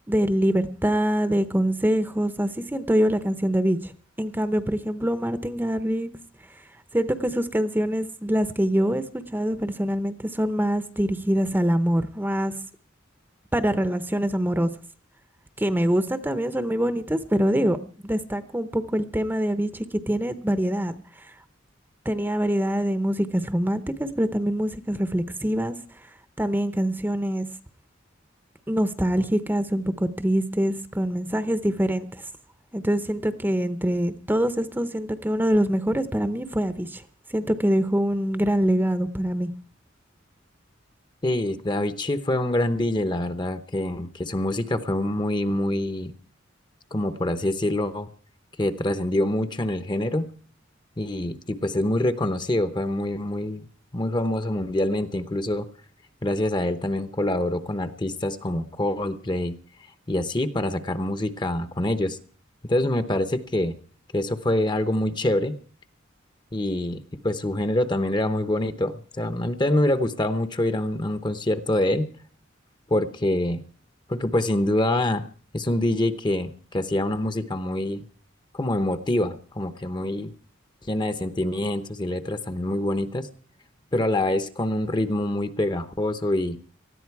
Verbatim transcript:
de libertad, de consejos, así siento yo la canción de Beach. En cambio, por ejemplo, Martin Garrix, siento que sus canciones, las que yo he escuchado personalmente, son más dirigidas al amor, más para relaciones amorosas, que me gustan también, son muy bonitas, pero digo, destaco un poco el tema de Avicii que tiene variedad. Tenía variedad de músicas románticas, pero también músicas reflexivas, también canciones nostálgicas, un poco tristes, con mensajes diferentes. Entonces siento que entre todos estos, siento que uno de los mejores para mí fue Avicii. Siento que dejó un gran legado para mí. Sí, Davichi fue un gran D J, la verdad, que, que su música fue muy, muy, como por así decirlo, que trascendió mucho en el género y, y pues es muy reconocido, fue muy, muy, muy famoso mundialmente, incluso gracias a él también colaboró con artistas como Coldplay y así para sacar música con ellos. Entonces me parece que, que eso fue algo muy chévere y, y, pues su género también era muy bonito. O sea, a mí también me hubiera gustado mucho ir a un, a un concierto de él porque, porque pues sin duda es un D J que, que hacía una música muy como emotiva, como que muy llena de sentimientos y letras también muy bonitas, pero a la vez con un ritmo muy pegajoso y,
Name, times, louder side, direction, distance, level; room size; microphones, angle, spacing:
voice 1, 0.1-3.9 4.2-6.1 6.9-12.5 13.5-14.7 15.6-17.8 18.0-20.9 21.2-21.3 22.0-25.7 26.4-27.5 28.7-32.2 32.7-37.0 37.3-39.5, equal, 10° right, 0.8 m, -24 dB
voice 2, 41.2-46.1 46.9-48.1 48.6-50.3 51.0-53.7 53.9-55.7 56.2-59.5 60.1-62.2 62.6-63.8 64.1-65.6 66.5-72.1 72.9-73.6 74.1-75.2 75.5-78.0 78.5-80.3 80.9-83.3 83.9-86.6, left 1 dB, 20° left, 0.8 m, -25 dB
19.0 x 14.0 x 4.7 m
head